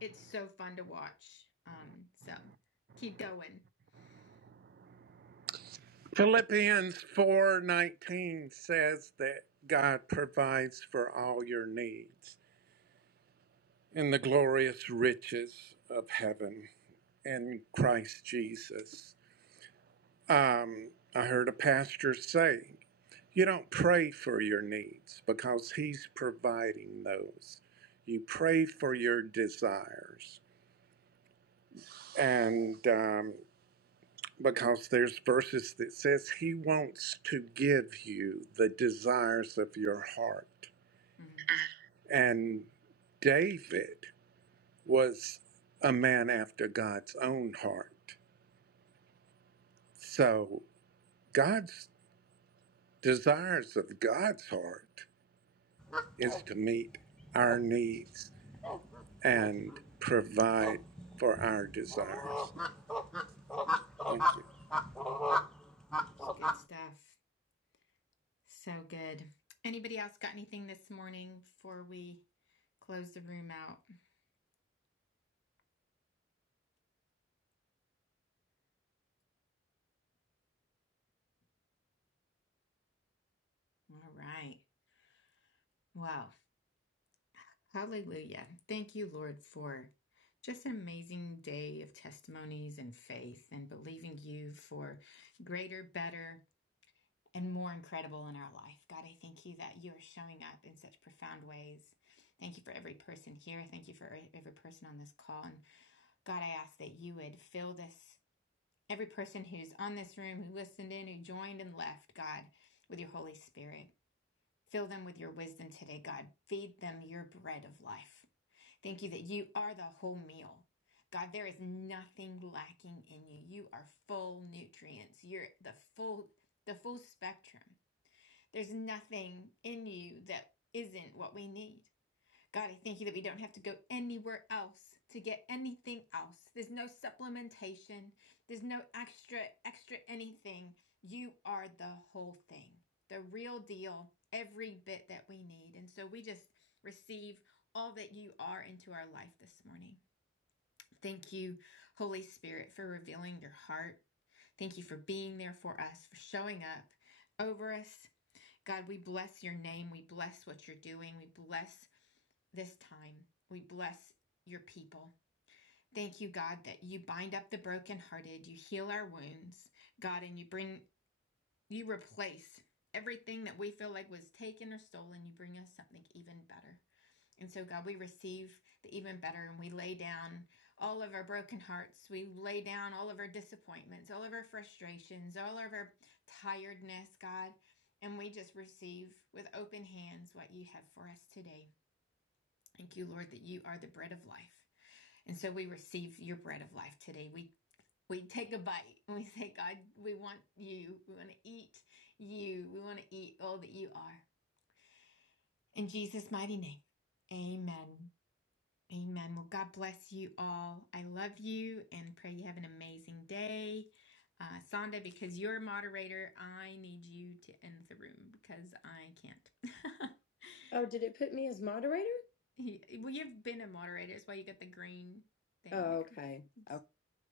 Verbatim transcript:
it's so fun to watch. Um, so keep going. Philippians four nineteen says that God provides for all your needs in the glorious riches of heaven in Christ Jesus. Um, I heard a pastor say, you don't pray for your needs because he's providing those. You pray for your desires. And um, because there's verses that says he wants to give you the desires of your heart. Mm-hmm. And David was a man after God's own heart. So God's desires of God's heart is to meet our needs and provide for our desires. Thank you. Good stuff. So good. Anybody else got anything this morning before we close the room out? All right. Wow. Hallelujah. Thank you, Lord, for just an amazing day of testimonies and faith and believing you for greater, better, and more incredible in our life. God, I thank you that you are showing up in such profound ways. Thank you for every person here. Thank you for every person on this call. And God, I ask that you would fill this, every person who's on this room, who listened in, who joined and left, God, with your Holy Spirit. Fill them with your wisdom today, God. Feed them your bread of life. Thank you that you are the whole meal. God, there is nothing lacking in you. You are full nutrients. You're the full, the full spectrum. There's nothing in you that isn't what we need. God, I thank you that we don't have to go anywhere else to get anything else. There's no supplementation. There's no extra, extra anything. You are the whole thing, the real deal, every bit that we need. And so we just receive all that you are into our life this morning. Thank you, Holy Spirit, for revealing your heart. Thank you for being there for us, for showing up over us. God, we bless your name. We bless what you're doing. We bless this time. We bless your people. Thank you, God, that you bind up the brokenhearted. You heal our wounds, God, and you bring, you replace everything that we feel like was taken or stolen. You bring us something even better. And so, God, we receive the even better, and we lay down all of our broken hearts. We lay down all of our disappointments, all of our frustrations, all of our tiredness, God, and we just receive with open hands what you have for us today. Thank you, Lord, that you are the bread of life. And so we receive your bread of life today. We we take a bite and we say, God, we want you. We want to eat you. We want to eat all that you are. In Jesus' mighty name. Amen. Amen. Well, God bless you all. I love you and pray you have an amazing day. Uh, Sonda, because you're a moderator, I need you to end the room because I can't. Oh, did it put me as moderator? Well, you've been a moderator. That's why you got the green thing. Oh, okay. Okay.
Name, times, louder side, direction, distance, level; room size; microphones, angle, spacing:
voice 1, 0.0-2.5 3.0-3.6 3.9-4.3 41.2-41.5 66.2-67.1 68.5-69.3 69.6-72.2 72.9-74.0 83.9-84.6 85.9-86.4 87.3-89.9 90.2-96.4 97.3-101.8 102.1-108.2 108.9-113.9 114.7-118.3 118.5-120.6 120.9-126.3 126.7-127.6 128.1-130.4 130.7-131.8 132.3-140.7 141.0-142.8 143.1-146.4 146.8-150.0 151.0-154.0 154.3-158.1 158.3-161.9 162.5-163.2 163.5-164.1 164.5-165.1 165.5-170.8 171.7-172.6 172.9-187.7 188.0-191.7 192.8-197.5 198.1-204.2 204.8-205.3 205.7-206.8 207.3-208.1 208.9-219.3 219.6-220.8 222.6-225.3 225.6-226.0 226.6-226.7, left 3 dB, 80° left, 1.0 m, -45 dB
voice 2, 5.5-5.8 6.2-12.0 13.9-16.7 17.2-19.1 20.3-22.6 23.1-27.5 28.1-30.4 31.7-33.4 34.4-40.4 41.5-41.7 42.1-42.7 43.2-44.1 44.9-45.4 45.8-47.8 50.0-50.6 51.3-51.9 53.0-54.8 56.2-56.9 57.3-58.3 59.2-59.7 60.0-60.8 61.2-62.5 64.1-64.4, right 6 dB, 55° right, 0.3 m, -31 dB
sound 1, 55.8-66.6, left 1 dB, 5° left, 0.6 m, -37 dB
voice 3, 220.7-222.3 225.7-226.8, left 6 dB, 50° left, 0.3 m, -37 dB
6.5 x 3.6 x 5.0 m
head